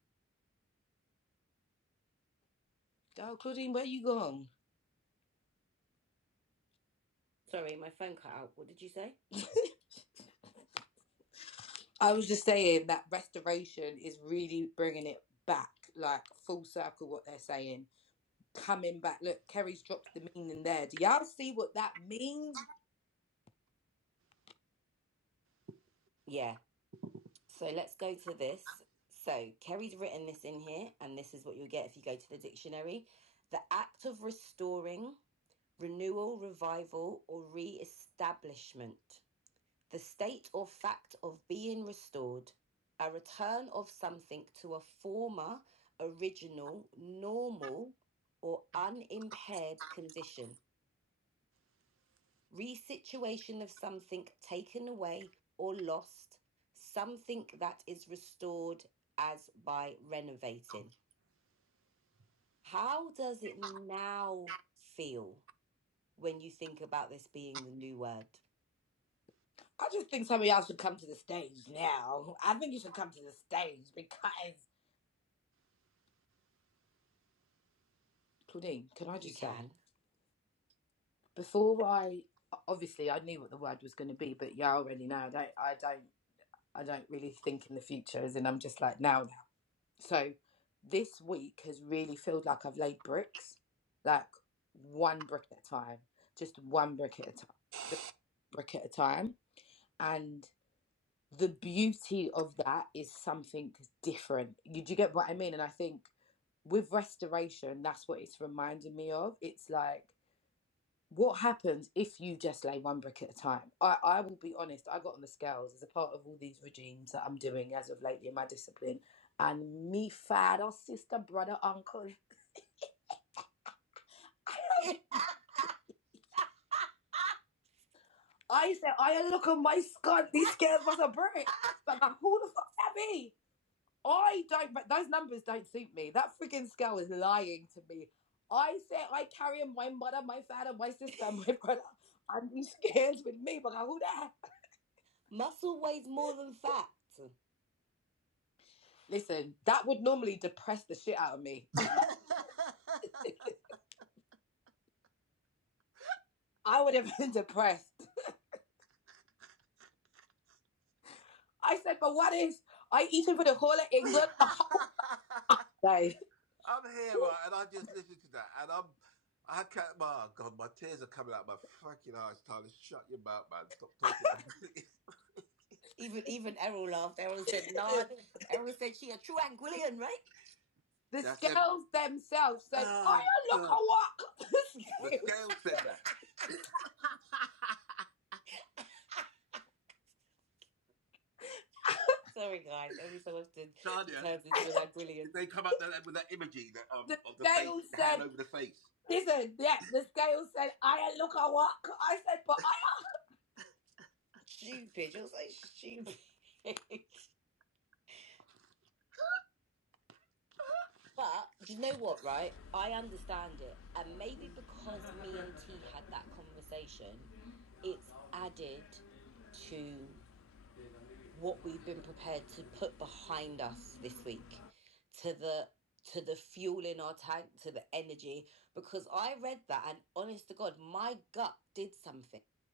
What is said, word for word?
Oh, Claudine, where you gone? Sorry, my phone cut out. What did you say? I was just saying that restoration is really bringing it back, like full circle what they're saying. Coming back. Look, Kerry's dropped the meaning there. Do y'all see what that means? Yeah. So let's go to this. So Kerry's written this in here, and this is what you'll get if you go to the dictionary. The act of restoring, renewal, revival, or re-establishment. The state or fact of being restored. A return of something to a former, original, normal, or unimpaired condition. Resituation of something taken away or lost. Something that is restored as by renovating. How does it now feel when you think about this being the new word? I just think some of y'all should come to the stage now. I think you should come to the stage because... Claudine, can I just say? Before I... Obviously, I knew what the word was going to be, but yeah, I already know. I don't, I don't, I don't really think in the future, as in I'm just like, now, now. So this week has really felt like I've laid bricks, like one brick at a time, just one brick at a time, just brick at a time. And the beauty of that is something different. You do you get what I mean? And I think with restoration, that's what it's reminding me of. It's like, what happens if you just lay one brick at a time? I, I will be honest, I got on the scales as a part of all these regimes that I'm doing as of lately in my discipline. And me father, sister, brother, uncle. I said, I look at my skunt, these scales was a brick. But like, who the fuck's that me? I don't, those numbers don't suit me. That freaking scale is lying to me. I said I carry my mother, my father, my sister, my brother, and these scales with me, but who that? Muscle weighs more than fat. Listen, that would normally depress the shit out of me. I would have been depressed. I said, but what is, I eating for the whole of England? Like, I'm here, right, and I just listened to that, and I'm, I can't, oh God, my tears are coming out my fucking eyes, Tyler. Shut your mouth, man. Stop talking. even even Errol laughed. Errol said, no, Errol said she a true Anguillian, right? The That's scales it. themselves said, oh, I look a walk. The scales said that. Sorry, guys. Every so often, Tanya, turns into like brilliant. They come up there with that imagery that, um, the of the face, said, hand over the face. Listen, yeah, the scale said, I look a walk. I said, but I am. Stupid. You're so stupid. But, you know what, right? I understand it. And maybe because me and T had that conversation, it's added to what we've been prepared to put behind us this week, to the to the fuel in our tank, to the energy, because I read that and honest to God, my gut did something.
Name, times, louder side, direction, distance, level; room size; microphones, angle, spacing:
voice 1, 3.2-4.5 9.3-10.3 10.6-10.7 11.3-15.2 15.5-15.7 16.0-16.2 16.5-17.8 18.5-22.6 69.8-74.5 78.5-79.6 81.4-82.2 82.5-86.1 86.7-89.4 90.0-90.3 90.8-93.5 94.0-94.2 94.7-95.4 95.7-96.0 96.4-97.5 98.5-99.3 100.0-100.5 101.3-103.7 104.0-106.0 106.7-110.0 111.1-115.7 116.0-119.0 119.4-122.1 122.8-122.9 123.3-123.7 124.1-124.9 128.5-131.5 131.9-133.3 134.0-138.1 138.5-141.9 142.3-144.3 146.2-146.3 149.1-152.0 156.6-158.3 161.0-161.4 161.6-164.5 165.8-166.2 167.1-167.3 174.0-174.4 175.8-175.9 177.5-178.0 181.1-181.3 181.5-185.2 185.7-185.8 191.4-192.2 193.9-194.0 194.5-194.8 197.1-197.2 197.4-198.2 199.1-203.2, left 5 dB, 30° left, 0.4 m, -34 dB
voice 2, 7.5-9.2 26.3-26.6 27.5-28.6 29.2-35.2 35.8-39.2 39.9-42.4 43.0-47.9 48.4-50.5 52.5-55.3 55.6-56.3 56.8-58.8 59.2-60.9 62.6-64.5 65.0-65.4 66.2-68.3 79.2-79.7 124.8-125.8 126.3-127.4 130.4-130.5 130.8-131.0 131.5-131.7 141.1-141.5 145.3-146.9 147.2-147.3 176.0-180.2 180.5-180.6 185.5-186.5 188.5-189.7 192.4-193.9 194.2-195.3 204.5-206.3 206.6-207.3 208.1-208.4 211.2-217.3 217.8-218.0 218.3-219.0 219.5-220.2 221.3-225.7 226.0-232.4, right 5 dB, 30° right, 0.5 m, -41 dB
voice 3, 97.7-98.1 151.7-153.5 156.0-156.2 159.1-159.5 159.8-159.9 164.0-165.4 166.6-168.9 169.5-173.7 174.0-174.1 174.8-175.2 181.2-181.6 182.7-183.2 183.5-183.8 185.0-186.0 186.5-188.1 188.3-188.4 192.9-193.2 193.8-194.3 195.3-198.8 199.8-199.9 202.6-202.7 203.6-203.7 204.0-204.1 204.7-204.8 209.1-209.4 210.6-211.1, right 6 dB, 75° right, 0.7 m, -40 dB
sound 1, 212.3-224.7, left 5 dB, 90° left, 0.4 m, -54 dB
9.3 x 3.3 x 3.2 m
head